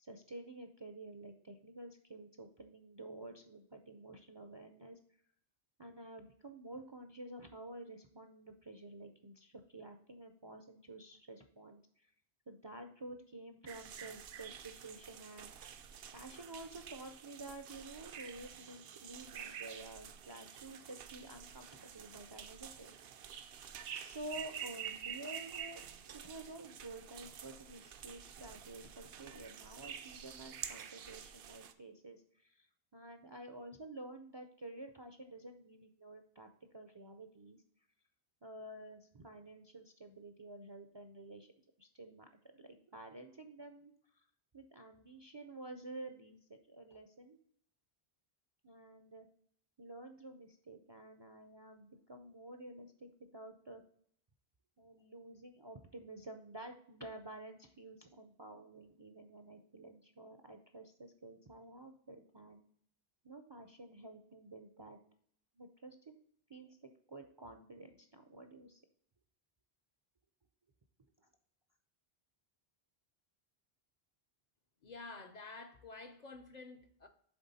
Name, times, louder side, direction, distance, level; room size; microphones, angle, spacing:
voice 1, 0.0-5.0 5.8-12.1 12.5-22.9 23.9-25.8 26.1-32.7 32.9-36.5 36.7-37.6 38.4-41.5 41.8-42.3 42.5-44.3 44.5-47.4 48.6-49.3 49.8-53.8 54.8-62.6 63.2-65.0 65.6-66.1 66.5-68.8 71.2-71.3, right 2 dB, 35° right, 0.4 m, -51 dB
sound 1, 13.7-31.7, right 8 dB, 70° right, 0.8 m, -49 dB
voice 2, 74.8-77.1, left 3 dB, 50° left, 0.6 m, -50 dB
7.9 x 3.5 x 4.0 m
omnidirectional pair, 1.1 m